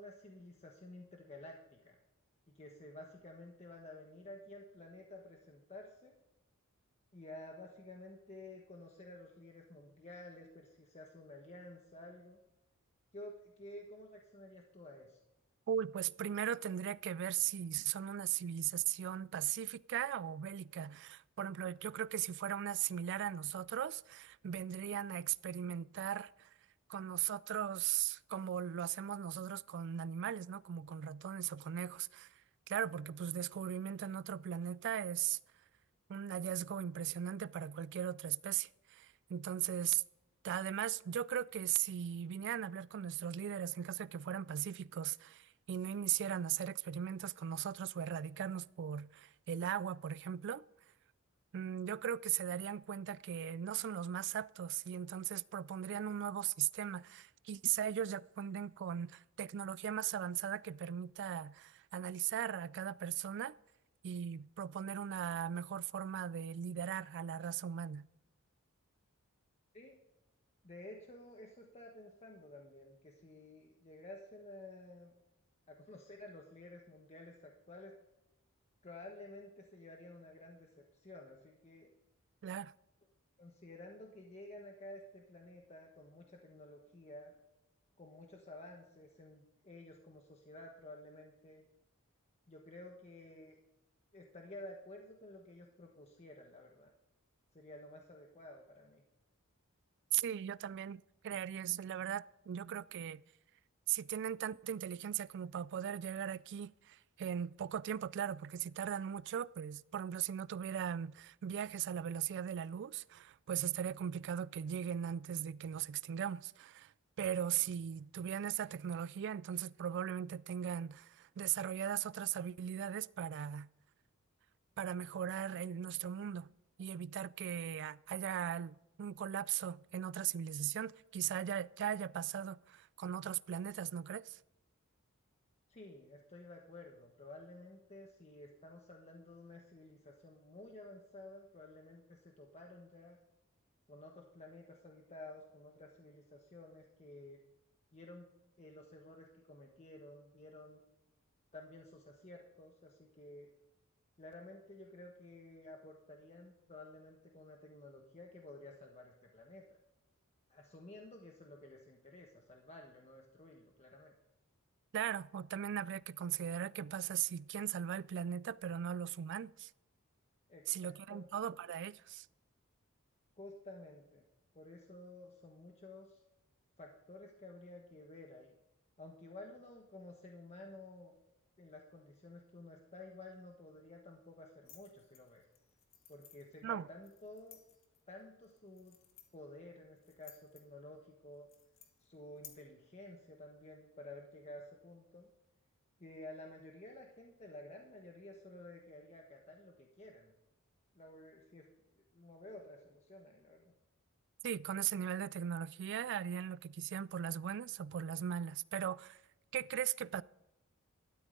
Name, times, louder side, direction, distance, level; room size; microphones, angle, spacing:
voice 1, 0.0-2.0 2.5-6.2 7.1-12.4 13.1-15.2 69.7-70.0 70.6-75.1 75.7-77.9 78.8-81.9 83.4-87.3 88.0-91.6 92.5-93.5 94.1-96.9 97.5-99.0 135.7-143.2 143.9-147.4 147.9-148.3 148.6-150.8 151.5-153.5 154.2-159.8 160.5-164.1 170.5-171.3 173.4-174.2 174.5-176.2 176.8-178.5 179.0-181.1 181.6-185.4 186.1-187.6 188.1-189.0 189.3-191.5 192.0-195.3 196.0-200.3 200.9-201.7 201.9-203.7, left 1 dB, 30° left, 1.2 m, -53 dB
voice 2, 15.7-26.5 26.9-32.3 32.7-35.4 36.1-40.0 40.4-50.6 51.5-63.5 64.0-68.1 82.4-82.7 100.1-103.2 103.9-116.9 117.2-123.7 124.8-126.5 126.8-134.4 164.9-169.7 170.7-172.3 186.6-186.9 204.4-209.2 209.5-210.2, right 9 dB, 55° right, 0.3 m, -38 dB
sound 1, 184.6-192.5, left 9 dB, 65° left, 1.9 m, -61 dB
12.5 x 12.5 x 3.9 m
head